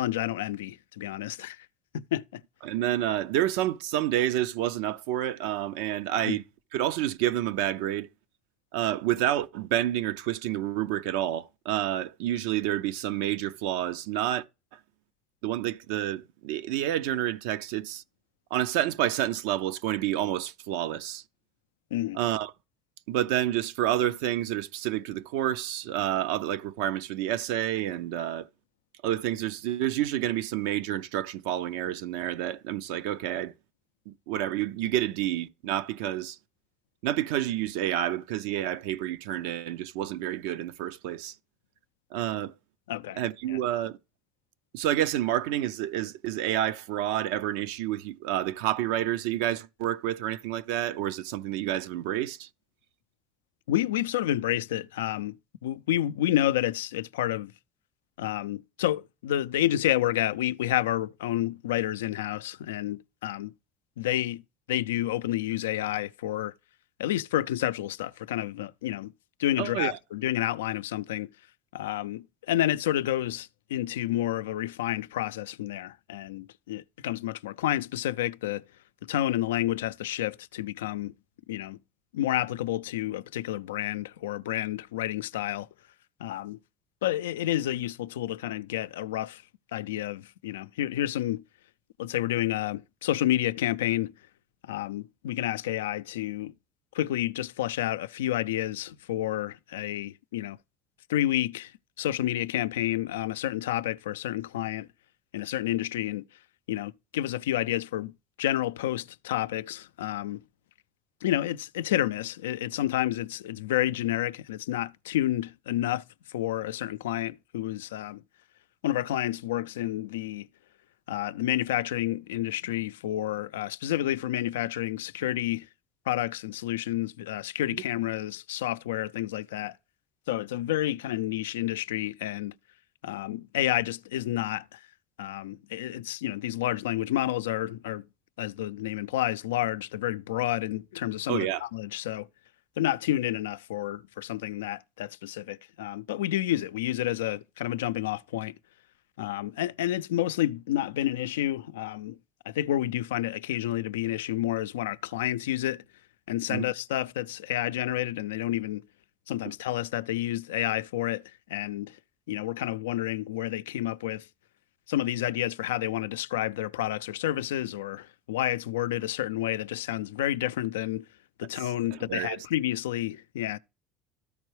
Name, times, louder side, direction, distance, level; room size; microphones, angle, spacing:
voice 1, 0.0-1.7 1.9-2.4 6.2-6.4 21.9-22.2 42.9-43.2 43.5-43.6 53.7-55.4 55.6-57.5 58.2-63.5 64.0-64.4 64.7-66.5 67.0-69.1 69.4-71.3 71.7-78.6 79.0-81.1 81.5-81.8 82.1-85.7 86.2-86.6 87.0-89.4 89.7-91.4 92.0-94.1 94.6-96.5 96.9-100.6 101.1-101.7 102.0-104.9 105.3-106.2 106.7-108.1 108.4-110.4 111.2-116.0 116.3-118.2 118.8-120.5 121.1-125.7 126.1-129.8 130.3-132.5 133.0-134.8 135.2-138.0 138.4-142.3 142.8-148.5 149.2-152.2 152.5-155.8 156.3-158.8 159.3-161.2 161.5-162.0 162.3-164.3 164.9-171.0 171.4-173.6, left 13 dB, 85° left, 0.3 m, -30 dB
voice 2, 2.6-6.4 6.7-8.1 8.7-14.4 14.7-14.8 15.4-18.0 18.5-21.2 22.1-22.5 23.1-28.5 29.0-33.5 34.1-36.4 37.0-41.3 42.1-42.5 43.2-44.0 44.7-52.5 69.6-70.0 127.7-127.8 141.3-141.6 156.5-156.6 171.6-171.7 172.1-172.5, right 12 dB, 75° right, 0.5 m, -29 dB
13.5 x 4.5 x 3.1 m
hypercardioid pair, 80°, 0 cm